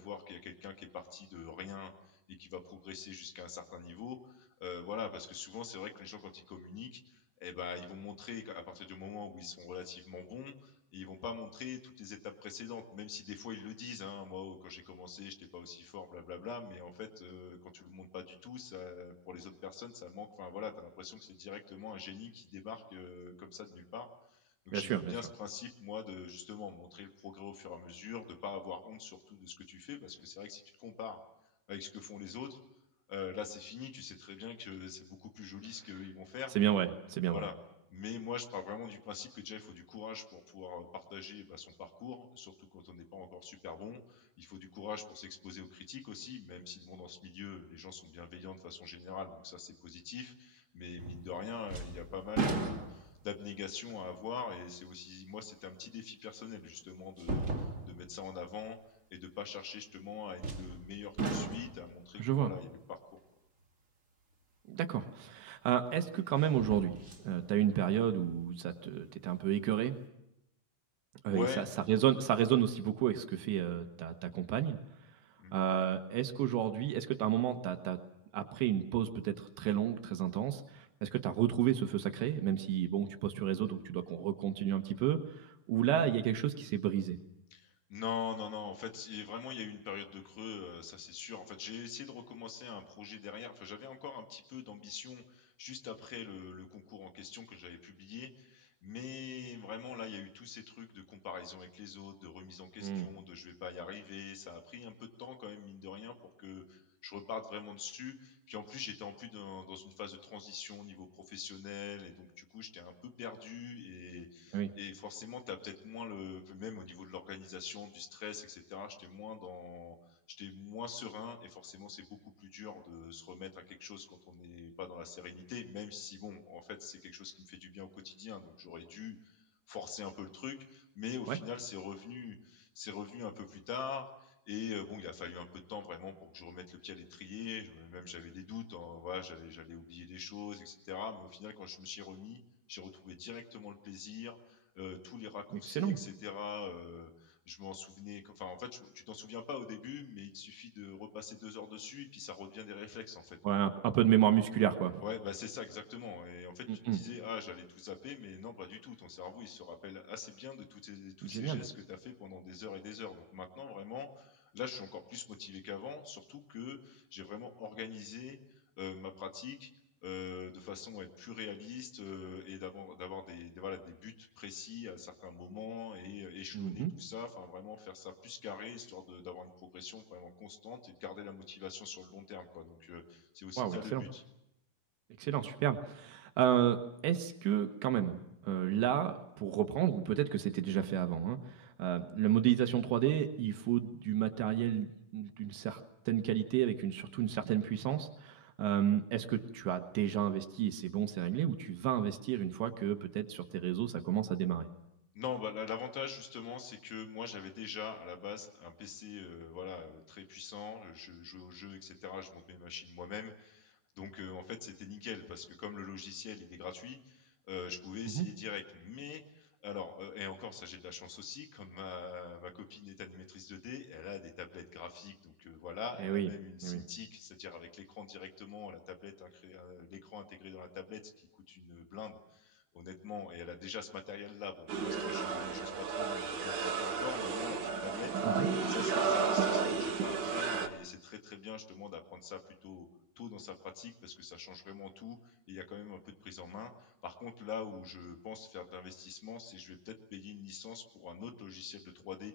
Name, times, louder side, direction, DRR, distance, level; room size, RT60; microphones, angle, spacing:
voice 1, 0.0-24.4 24.7-31.2 31.7-32.6 33.1-36.5 37.3-37.6 37.9-58.8 59.1-63.0 71.3-71.6 75.4-75.6 87.5-122.1 122.4-142.4 142.7-153.4 155.0-156.7 156.9-168.4 168.8-169.7 170.0-184.2 205.1-242.9 243.2-252.3, left 7 dB, 75° left, 5 dB, 3.9 m, -44 dB
voice 2, 24.7-25.1 36.6-37.5 62.2-62.5 64.7-70.0 71.3-74.8 75.5-78.0 78.3-87.2 102.8-103.1 114.5-114.7 131.3-131.4 145.7-146.0 153.5-155.0 156.7-157.0 161.2-161.6 176.6-176.9 183.6-184.0 185.2-186.8 187.0-188.2 188.4-194.9 195.1-204.7 218.2-218.3 226.0-226.3 226.6-226.8 238.2-238.5, right 11 dB, 85° right, 7 dB, 3.4 m, -31 dB
sound 1, 51.0-51.4 51.7-53.3 53.9-54.0 55.8-55.9 57.2-58.1 60.4-60.9 61.2-61.9 64.9-65.0 66.4-67.3 67.7-67.8, right 2 dB, 25° right, 2.0 m, -36 dB
sound 2, 234.7-240.7, right 5 dB, 55° right, 2.9 m, -33 dB
24.0 x 20.5 x 7.5 m, 0.83 s
omnidirectional pair, 5.0 m